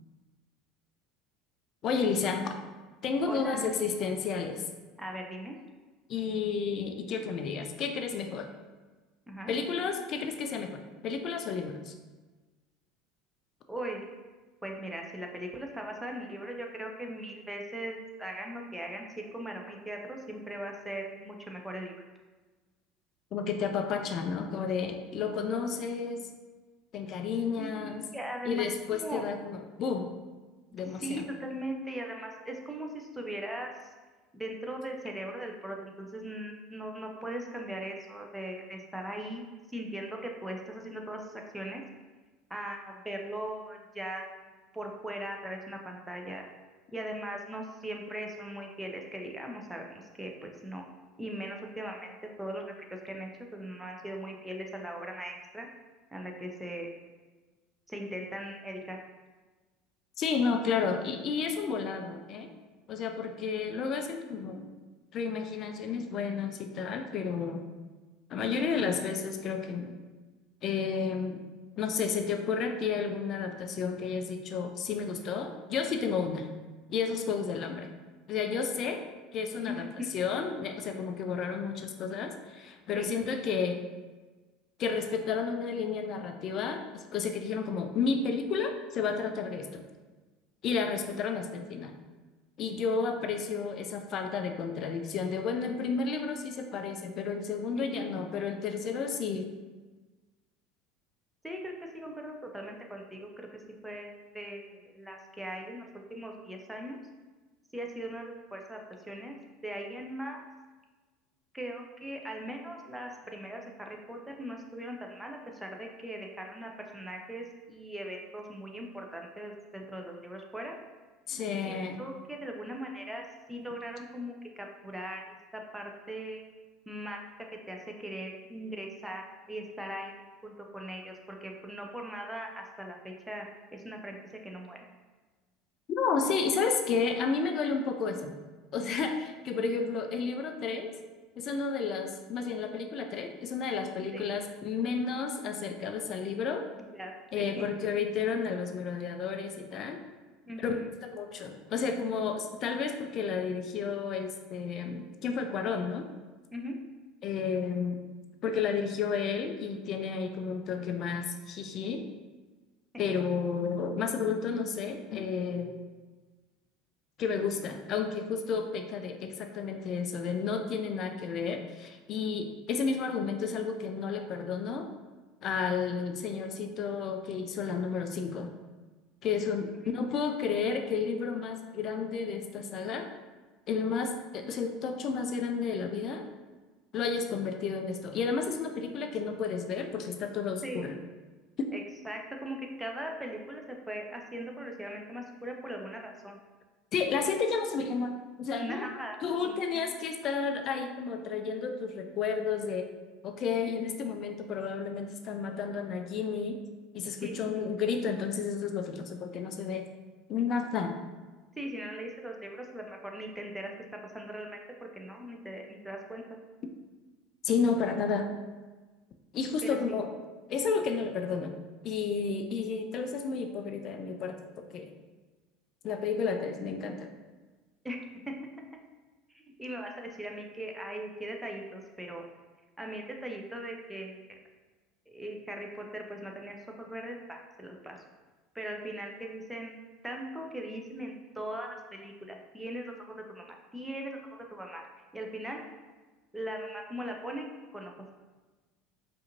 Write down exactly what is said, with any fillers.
Oye, Elisa, tengo dudas Hola, existenciales a ver, dime. y, y quiero que me digas, ¿qué crees mejor? Ajá. ¿Películas? ¿Qué crees que sea mejor? ¿Películas o libros? Uy, pues mira, si la película está basada en el libro, yo creo que mil veces hagan lo que hagan, circo, maroma y teatro, siempre va a ser mucho mejor el libro. Como que te apapacha, ¿no? Como de lo conoces, te Y encariñas y además es después te da como, como ¡boom! De sí, emoción. totalmente, y además es como si estuvieras dentro del cerebro del prota, entonces n- no, no puedes cambiar eso de, de estar ahí sintiendo que tú estás haciendo todas esas acciones a verlo ya por fuera a través de una pantalla. Y además no siempre son muy fieles, que digamos, sabemos que pues no. Y menos últimamente, todos los refritos que han hecho pues no han sido muy fieles a la obra maestra a la que se, se intentan dedicar. Sí, no, claro, y, y es un volado, ¿eh? O sea, porque luego hacen como reimaginaciones buenas y tal, pero la mayoría de las veces creo que no. Eh, no sé, ¿se te ocurre a ti alguna adaptación que hayas dicho, sí me gustó? Yo sí tengo una, y esos Juegos del Hambre. O sea, yo sé que es una adaptación, eh, o sea, como que borraron muchas cosas, pero Sí, siento que, que respetaron una línea narrativa, o sea, que dijeron como, mi película se va a tratar de esto, y la respetaron hasta el final. Y yo aprecio esa falta de contradicción de, bueno, el primer libro sí se parece, pero el segundo ya no, pero el tercero sí. sí, creo que sí, concuerdo totalmente contigo. Creo que sí fue de las que hay en los últimos diez años. Sí ha sido una de las mejores adaptaciones. De ahí en más. Creo que al menos las primeras de Harry Potter no estuvieron tan mal, a pesar de que dejaron a personajes y eventos muy importantes dentro de los libros fuera. Siento Sí. que de alguna manera sí lograron como que capturar esta parte mágica que te hace querer ingresar y estar ahí junto con ellos, porque no por nada hasta la fecha es una franquicia que no muere. No, sí, y ¿sabes qué? A mí me duele un poco eso. O sea, que por ejemplo, el libro tres es una de las, más bien la película tres es una de las Sí, películas menos acercadas al libro, ya eh, sé. porque evitaron a los merodeadores y tal, pero me Ujú. gusta mucho. O sea, como tal vez porque la dirigió este, ¿quién fue Cuarón, no? Ujú. Eh, porque la dirigió él y tiene ahí como un toque más jiji, pero más adulto, no sé. Eh, que me gusta, aunque justo peca de exactamente eso, de no tiene nada que ver. Y ese mismo argumento es algo que no le perdono al señorcito que hizo la número cinco, que es un, no puedo creer que el libro más grande de esta saga, el más, o sea, el tocho más grande de la vida, lo hayas convertido en esto. Y además es una película que no puedes ver porque está toda Sí. oscura. Exacto, como que cada película se fue haciendo progresivamente más oscura por alguna razón. Sí, la siete ya no se veía mal. O sea, ya Nada, tú sí, tenías que estar ahí como trayendo tus recuerdos de, ok, en este momento probablemente están matando a Nagini y se escuchó sí. un grito, entonces eso es lo que no sé por qué no se ve nada. Sí, si no leíste los libros, a lo mejor ni te enteras qué está pasando realmente porque no, ni te, ni te das cuenta. Sí, no, para nada. Y justo Pero sí, como, es algo que no le perdono. Y, y tal vez es muy hipócrita de mi parte porque la película tres me encanta. y me vas a decir a mí que, ay, qué detallitos, pero a mí el detallito de que eh, Harry Potter pues no tenía sus ojos verdes, va, se los paso. Pero al final que dicen, tanto que dicen en todas las películas, tienes los ojos de tu mamá, tienes los ojos de tu mamá. Y al final, la mamá como la ponen con ojos.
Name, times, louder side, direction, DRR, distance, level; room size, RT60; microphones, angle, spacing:
voice 1, 1.8-2.6 3.0-4.6 6.1-8.5 9.5-11.9 23.3-26.2 26.9-28.1 28.5-30.1 30.7-31.2 60.2-62.5 62.9-64.7 65.1-67.7 68.3-69.9 70.6-71.4 71.8-76.5 76.9-77.9 78.3-79.0 79.3-79.8 80.1-83.8 84.8-89.8 90.6-91.9 92.6-99.5 121.3-122.0 136.0-138.3 138.7-140.9 141.4-146.7 147.3-150.0 150.6-156.1 157.2-158.0 158.4-162.0 163.0-165.8 167.2-174.9 175.4-178.5 179.2-183.1 183.7-186.2 186.9-191.0 191.6-191.7 196.9-198.1 198.4-198.8 199.2-202.9 203.2-206.6 206.9-209.9 210.3-211.0 217.4-218.3 219.3-220.1 220.5-221.5 221.8-224.9 225.8-227.1, left 5 dB, 45° left, 6 dB, 0.4 m, -32 dB
voice 2, 3.2-3.7 5.0-5.6 9.3-9.5 13.7-14.0 14.6-21.9 27.6-28.7 28.9-29.3 30.9-33.9 34.3-41.8 42.5-44.3 44.7-46.4 46.9-50.8 51.2-52.7 53.0-55.7 56.1-56.9 57.9-59.0 68.5-68.7 79.6-80.1 82.9-83.1 97.7-98.1 101.4-105.8 106.1-107.0 107.7-109.4 109.6-110.4 111.5-120.8 121.7-126.4 126.9-127.2 127.7-133.5 133.7-134.2 134.4-134.8 144.1-144.3 146.9-147.6 150.5-150.9 156.5-156.8 179.8-180.0 190.6-190.9 191.7-196.4 198.5-199.2 199.4-199.9 207.2-207.4 211.6-216.4 219.6-220.0 227.8-228.4 229.3-232.2 232.8-234.4 235.1-238.0 238.5-239.8 240.0-244.2 244.5-244.8 245.1-245.6 246.3-248.1, right 1 dB, 5° right, 2 dB, 0.6 m, -40 dB
4.9 x 2.6 x 2.6 m, 1.3 s
figure-of-eight pair, 70°, 0 cm